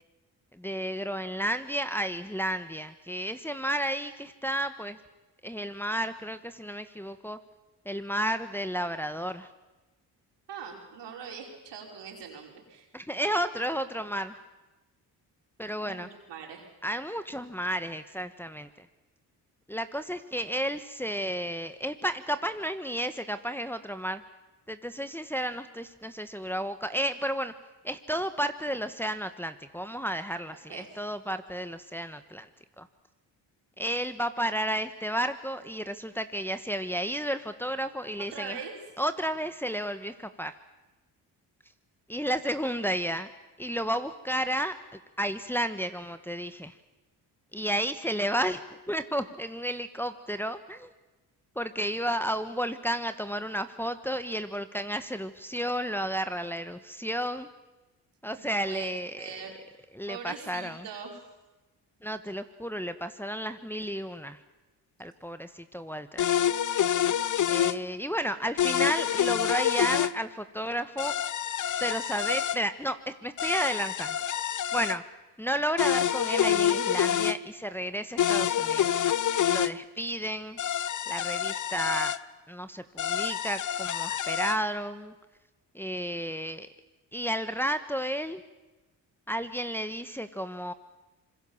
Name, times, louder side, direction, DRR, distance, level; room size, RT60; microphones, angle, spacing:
voice 1, 0.5-5.0 5.4-7.4 7.8-9.5 12.9-14.4 15.6-16.1 16.8-18.7 19.7-24.2 24.7-27.5 27.8-32.5 32.8-32.9 33.8-38.6 39.0-40.5 42.1-43.3 43.6-44.8 45.2-46.8 47.5-50.9 51.5-57.5 58.2-59.4 59.9-60.9 62.0-64.4 65.0-66.3 67.5-71.1 71.8-74.2 74.7-75.0 75.4-78.9 79.5-80.6 81.1-82.1 82.5-85.1 85.7-86.7 87.1-88.4 89.3-90.7, equal, 5° left, 9 dB, 1.4 m, -32 dB
voice 2, 10.5-12.9 15.8-16.6 30.7-30.9 38.3-38.8 58.4-59.6 60.1-61.2, right 6 dB, 75° right, 1 dB, 5.5 m, -42 dB
sound 1, 66.2-67.8 68.6-70.1 71.0-72.6 73.4-75.0 75.8-77.4 78.2-79.7 80.6-82.2 83.0-84.6, left 10 dB, 45° left, 0.8 m, -27 dB
26.0 x 22.5 x 7.3 m, 1.1 s
supercardioid pair, 65°, 42 cm